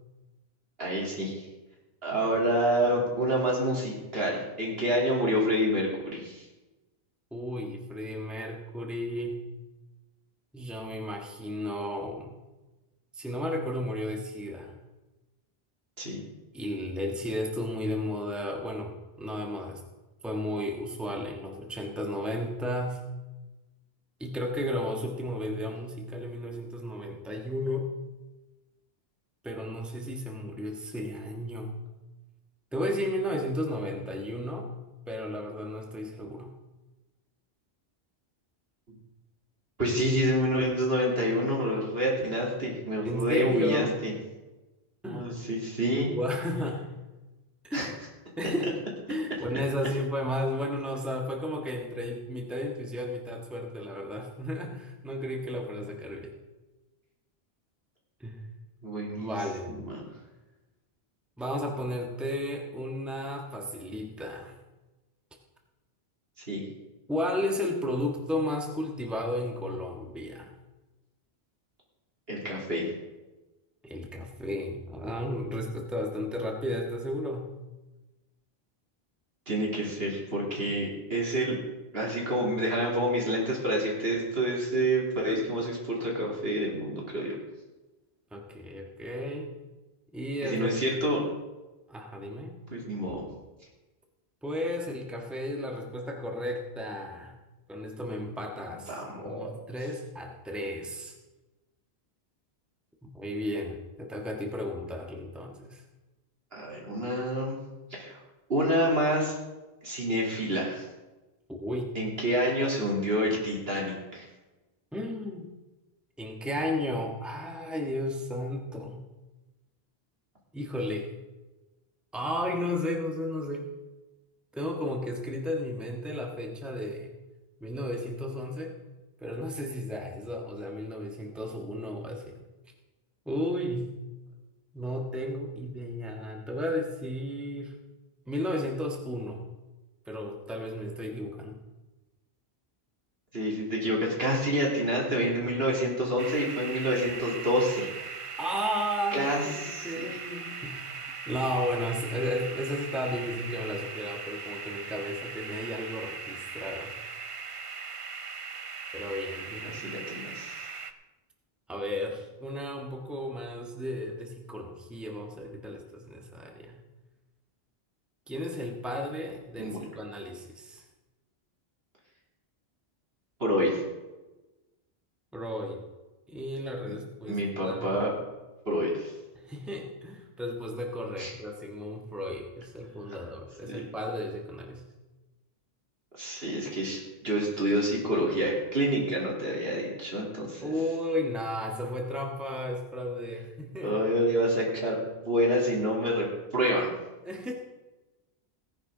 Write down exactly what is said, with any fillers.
Ahí sí. Ahora una más musical. ¿En qué año murió Freddie Mercury? Uy, Freddie Mercury. Yo me imagino. Si no me recuerdo, murió de SIDA. Sí. Y el el SIDA estuvo muy de moda. Bueno, no de moda. Fue muy usual en los ochentas, noventas. Y creo que grabó su último video musical en mil novecientos noventa y uno. Pero no sé si se murió ese año. Te voy a decir mil novecientos noventa y uno, pero la verdad no estoy seguro. Pues sí, sí, es de mil novecientos noventa y uno, lo reatinaste, me ¿En serio? rehumillaste. Ah, sí, sí. Guau. Bueno, esa sí fue más, bueno, no, o sea, fue como que entre mitad intuición, mitad suerte, la verdad. No creí que lo fuera a sacar bien. Vale, Buenísima. vamos a ponerte una facilita. Sí. ¿Cuál es el producto más cultivado en Colombia? El café. El café. Ah, respuesta bastante rápida, ¿estás seguro? Tiene que ser porque es el, así como déjame pongo mis lentes para decirte esto, es el país que más exporta café del mundo, creo yo. Ok, ok. Y Y si es no es res- cierto, Ajá, dime. pues ni modo. Pues el café es la respuesta correcta. Con esto me empatas. Vamos, Vamos. tres a tres. Muy bien. Te toca a ti preguntarle entonces. A ver, una, una más cinéfila. Uy. ¿En qué año se hundió el Titanic? Mm. ¿En qué año? Ay, Dios santo. Híjole. Ay, no sé, no sé, no sé. Tengo como que escrita en mi mente la fecha de mil novecientos once, pero no sé si sea eso, o sea, mil novecientos uno o así. Uy, no tengo idea. Te voy a decir mil novecientos uno, pero tal vez me estoy equivocando. Sí, si te equivocas, casi le atinaste, venía en mil novecientos once y fue en mil novecientos doce. ¡Ay, no puede Casi. ser! No, bueno, es- es- esa sí estaba difícil que me la supiera, pero como que mi cabeza tenía ahí algo registrado. Pero bien, Casi bien. le atinas. A ver, una un poco más de, de psicología, vamos a ver qué tal estás en esa área. ¿Quién es el padre del Bueno, psicoanálisis? por hoy, Freud. Y la mi papá respuesta. Freud. Respuesta correcta, Sigmund Freud es el fundador, es el Sí. padre del psicoanálisis. Sí, es que yo estudio psicología clínica, no te había dicho, entonces. Uy, no, eso fue trampa, es fraude. Hoy iba a sacar buenas y no me reprueban.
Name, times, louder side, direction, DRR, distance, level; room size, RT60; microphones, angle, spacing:
voice 1, 0.8-1.5 2.0-6.5 16.0-16.2 38.9-39.0 39.8-44.1 45.0-46.1 47.7-47.9 58.8-59.4 59.7-60.0 66.5-66.6 72.3-72.9 79.5-81.5 81.9-87.4 90.4-91.2 92.7-93.3 98.9-99.5 106.5-107.6 107.9-108.2 108.5-109.4 109.8-110.9 112.0-114.3 143.3-147.9 149.1-150.1 159.6-160.7 169.6-169.8 173.4-173.8 177.3-178.1 178.7-179.1 181.2-181.3 183.7-183.8 186.2-190.7 193.8-196.3 196.5-196.9, equal, 70° right, -3 dB, 3.7 m, -28 dB
voice 2, 7.3-9.4 10.5-12.3 13.1-14.8 16.5-19.8 20.2-23.0 24.2-27.9 29.4-31.7 32.7-34.7 35.1-36.5 43.0-43.9 45.0-45.3 45.9-46.8 47.6-47.9 48.4-48.8 49.1-56.4 58.2-58.5 59.2-59.9 61.4-64.5 67.1-70.5 73.8-77.5 88.3-89.5 90.1-90.7 91.9-92.6 94.4-97.4 97.7-101.1 103.0-105.8 111.5-111.9 114.9-115.5 116.2-119.0 120.5-121.1 122.1-123.7 124.5-127.1 127.6-128.8 129.2-132.4 133.3-133.9 134.7-137.7 138.3-139.5 140.1-141.6 148.4-156.9 158.9-159.8 161.7-166.8 168.3-170.8 175.3-175.8 176.3-178.0 179.3-184.8 190.6-194.0 197.2-197.5, left 1 dB, ahead, 2 dB, 1.4 m, -33 dB
sound 1, 146.2-160.9, right 5 dB, 35° right, 0.6 m, -39 dB
17.5 x 10.5 x 3.9 m, 1.1 s
omnidirectional pair, 1.1 m